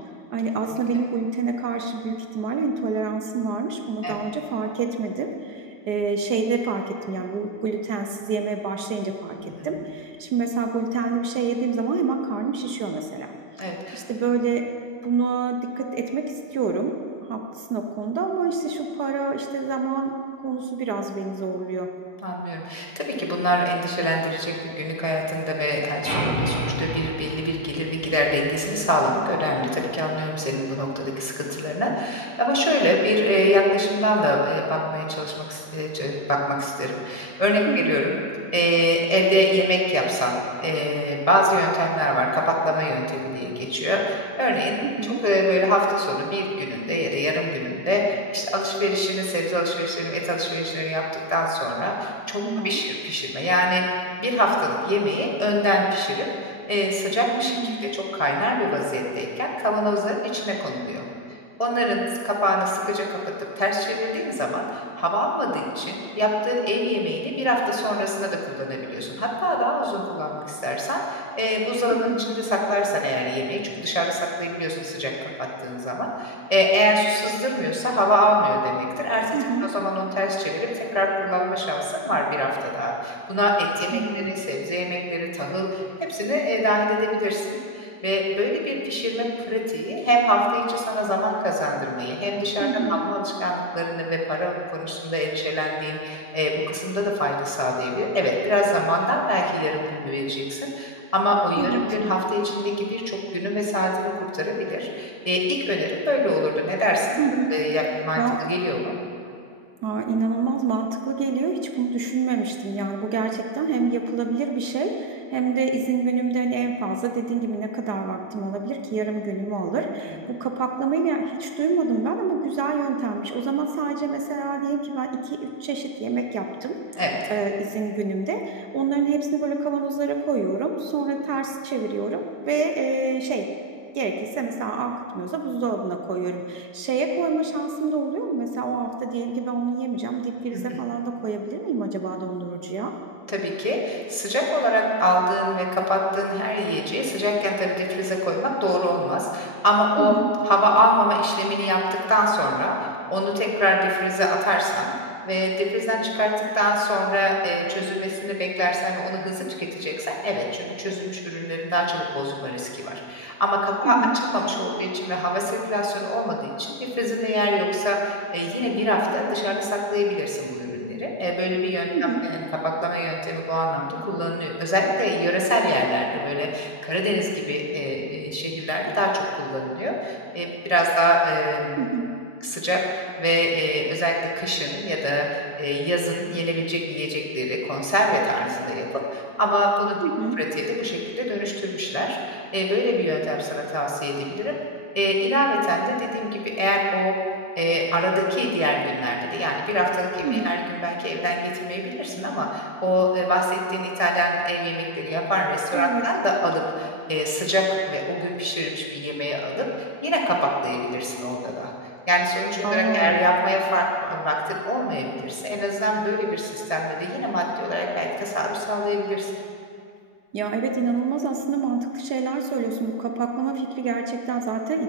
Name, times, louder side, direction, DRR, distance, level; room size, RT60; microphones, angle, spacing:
voice 1, 0.3-13.3 13.9-14.7 15.0-16.9 17.2-20.1 20.4-21.9 37.7-37.9 44.8-45.2 52.4-52.8 57.3-57.9 71.9-72.2 79.3-79.7 83.9-84.4 92.6-93.0 101.6-101.9 107.2-107.6 108.2-108.4 109.8-127.0 127.3-133.5 133.9-142.9 150.0-150.3 163.8-164.2 171.9-172.3 181.8-182.1 190.0-190.4 200.2-200.6 205.7-206.1 212.6-213.2 220.3-224.8, right 5 dB, 65° right, 5 dB, 1.4 m, -26 dB
voice 2, 13.6-14.0 22.2-38.1 38.5-44.8 45.1-61.0 61.6-79.3 79.6-85.8 86.1-107.2 107.5-108.9 127.0-127.2 132.5-132.6 140.5-140.8 143.3-150.1 150.4-154.9 155.2-171.9 172.2-172.4 172.6-181.8 182.4-190.0 190.4-194.6 194.9-197.1 197.6-211.7 212.1-219.3, equal, 20° left, -1 dB, 1.4 m, -24 dB
sound 1, 26.0-28.3, equal, 5° right, 3.7 m, -28 dB
14.0 x 7.6 x 9.1 m, 2.4 s
omnidirectional pair, 1.9 m